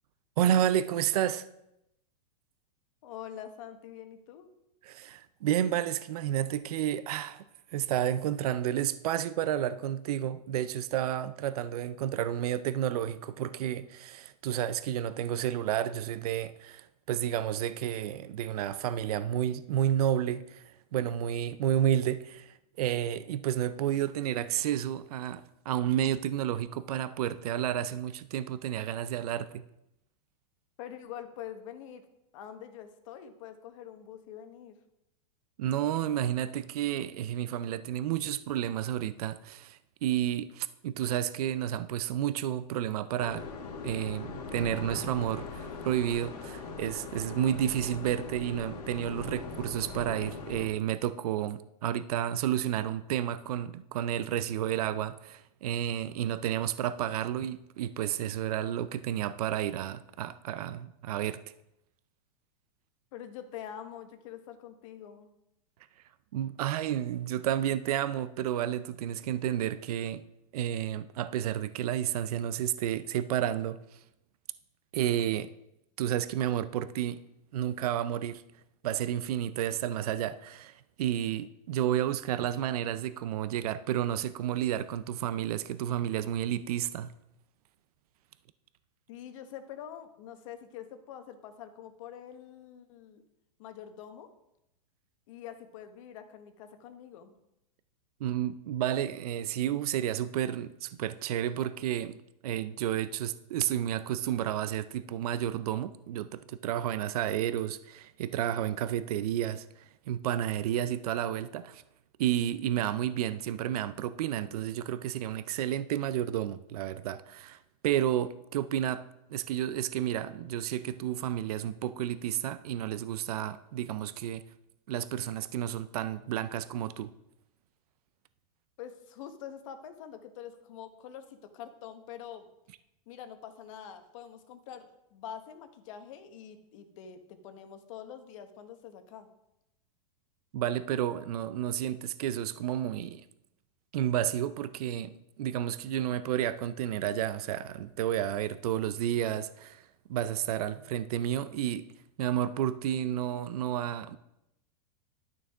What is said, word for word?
Hola, Vale, ¿cómo estás? Hola Santi, ¿bien y tú? Bien, Vale, es que imagínate que ah, estaba encontrando el espacio para hablar contigo. De hecho, estaba tratando de encontrar un medio tecnológico porque tú sabes que yo no tengo celular, yo soy de, pues digamos, de que de una familia muy, muy noble, bueno, muy, muy humilde, eh, y pues no he podido tener acceso a, a un medio tecnológico para poderte hablar. Hace mucho tiempo tenía ganas de hablarte. Pero igual puedes venir a donde yo estoy, puedes coger un bus y venir. No, imagínate que eh, mi familia tiene muchos problemas ahorita y, y tú sabes que nos han puesto mucho problema para eh, tener nuestro amor prohibido. Es, es muy difícil verte y no he tenido los recursos para ir. Eh, me tocó ahorita solucionar un tema con, con el recibo del agua, eh, y no teníamos para pagarlo y, y pues eso era lo que tenía para ir a, a a- a verte. Pero yo te amo, yo quiero estar contigo. Ay, yo también te amo, pero vale, tú tienes que entender que eh, a pesar de que la distancia nos esté separando, eh, tú sabes que mi amor por ti nunca va a morir, va a ser infinito y hasta el más allá. Y yo voy a buscar las maneras de cómo llegar, pero no sé cómo lidiar con tu familia, es que tu familia es muy elitista. Sí, yo sé, pero no sé, si quieres te puedo hacer pasar como por el mayordomo y así puedes vivir acá en mi casa conmigo. Mm, Vale, eh, sí, uh, sería súper, súper chévere porque eh, yo de hecho est- estoy muy acostumbrado a ser tipo mayordomo. Yo, tra- yo trabajo en asaderos, he trabajado en cafeterías, en panaderías y toda la vuelta. Y, y me va muy bien, siempre me dan propina, entonces yo creo que sería un excelente mayordomo, la verdad. Pero, ¿qué opina? Es que yo, es que mira, yo sé que tu familia es un poco elitista y no les gusta, digamos que las personas que no son tan blancas como tú. Pues justo eso estaba pensando, que tú eres como colorcito cartón, pero mira, no pasa nada. Podemos comprar base, maquillaje y, y te, te ponemos todos los días cuando estés acá. Vale, pero no, no sientes que eso es como muy invasivo porque digamos que yo no me podría contener allá, o sea, te voy a ver todos los días, vas a estar al frente mío y mi amor por ti no, no va,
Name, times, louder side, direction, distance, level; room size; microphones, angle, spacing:
voice 1, 0.4-1.5 4.8-7.5 7.7-29.6 35.6-43.4 43.8-61.4 66.3-70.2 70.5-73.8 74.9-75.5 76.0-77.2 77.5-78.4 78.8-87.1 98.2-102.2 102.4-111.8 112.2-124.4 124.9-127.1 140.5-143.2 143.9-151.9 152.2-154.2, right 11 dB, 70° right, 0.5 m, -31 dB
voice 2, 3.0-4.5 30.8-32.0 32.3-34.7 63.1-65.3 89.1-93.2 93.6-94.3 95.3-97.3 128.8-132.5 133.1-139.3 153.1-153.2, left 9 dB, 55° left, 1.1 m, -45 dB
sound 1, 43.2-50.7, left 4 dB, 80° left, 1.7 m, -41 dB
11.0 x 6.4 x 3.5 m
supercardioid pair, 145°, 20 cm